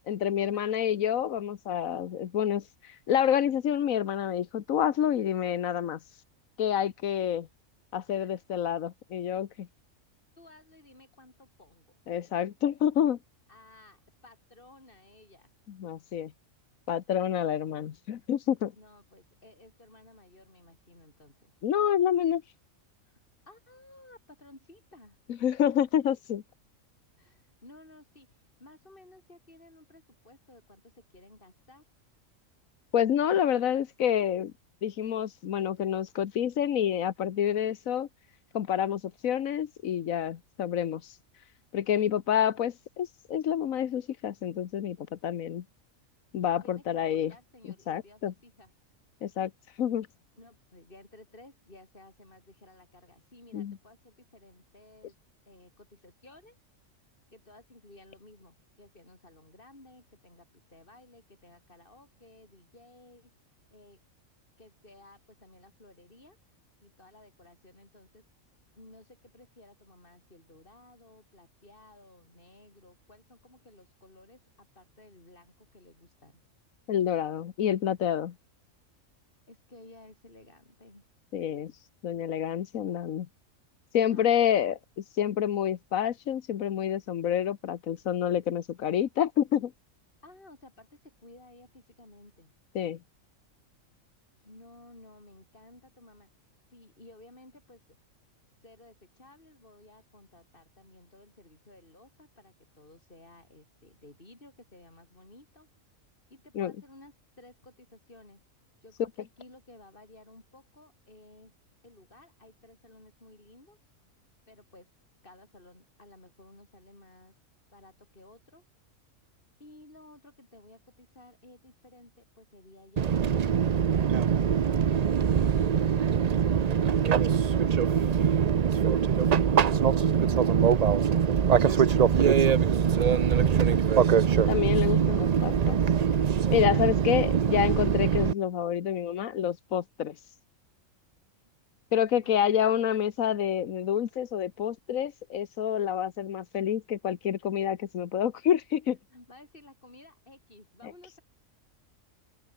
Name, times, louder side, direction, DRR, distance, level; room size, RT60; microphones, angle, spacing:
voice 1, 0.1-6.0 6.6-7.5 7.9-9.7 12.1-13.2 15.7-16.3 16.9-18.7 21.6-22.4 25.4-26.4 32.9-34.5 34.8-38.1 38.5-41.0 41.7-45.6 46.3-47.3 47.9-48.3 49.2-49.5 49.8-50.1 53.5-53.8 76.9-78.3 81.3-81.7 82.0-83.3 83.9-84.7 85.2-89.7 92.7-93.0 106.5-106.7 134.5-135.8 136.5-140.2 141.9-149.0, left 9 dB, 90° left, 1.4 m, -28 dB
voice 2, 10.4-12.0 13.5-15.5 18.8-21.5 23.1-23.2 23.5-25.4 27.2-31.9 46.6-48.7 50.4-55.1 55.5-56.6 57.3-63.4 63.7-64.0 64.6-66.4 66.8-68.2 68.8-76.4 79.5-81.0 84.1-84.5 90.2-92.5 94.4-96.3 96.7-97.8 98.6-105.7 106.3-108.4 108.8-111.5 111.8-113.8 114.5-114.9 115.2-117.4 117.7-118.6 119.6-127.4 127.9-131.0 141.4-141.5 149.1-151.2, left 2 dB, 40° left, 5.9 m, -55 dB
Fixed-wing aircraft airplane, 123.0-138.3, right 7 dB, 50° right, 0.5 m, -23 dB
open air
omnidirectional pair, 1.4 m